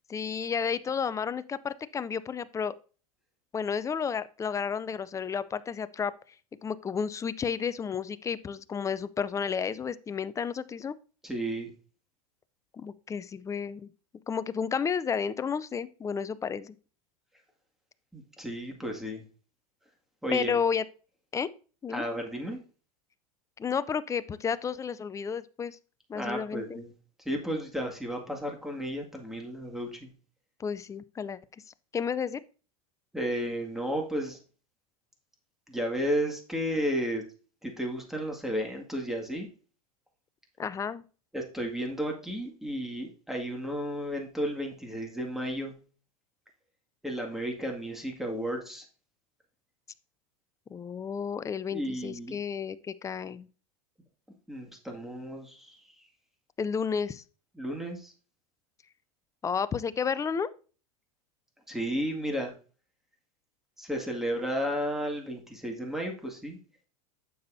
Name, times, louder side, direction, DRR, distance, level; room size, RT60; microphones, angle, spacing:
voice 1, 0.1-2.7 3.5-6.1 6.6-10.9 12.8-13.9 14.3-16.8 20.3-20.8 21.3-21.5 21.8-22.0 23.6-25.8 26.1-26.8 30.6-31.4 31.9-32.4 40.6-41.0 50.7-53.5 56.6-57.2 59.4-60.5, left 6 dB, 15° left, 16 dB, 0.4 m, -32 dB
voice 2, 11.2-11.7 18.1-19.2 20.2-20.6 21.9-22.6 26.1-26.9 27.3-30.1 33.1-34.4 35.7-37.2 37.6-39.5 41.3-45.7 47.0-48.9 51.7-52.4 54.5-55.8 57.6-58.1 61.7-62.5 63.8-66.6, equal, ahead, 1 dB, 2.0 m, -33 dB
9.3 x 7.0 x 2.7 m, 0.37 s
hypercardioid pair, 105°, 18 cm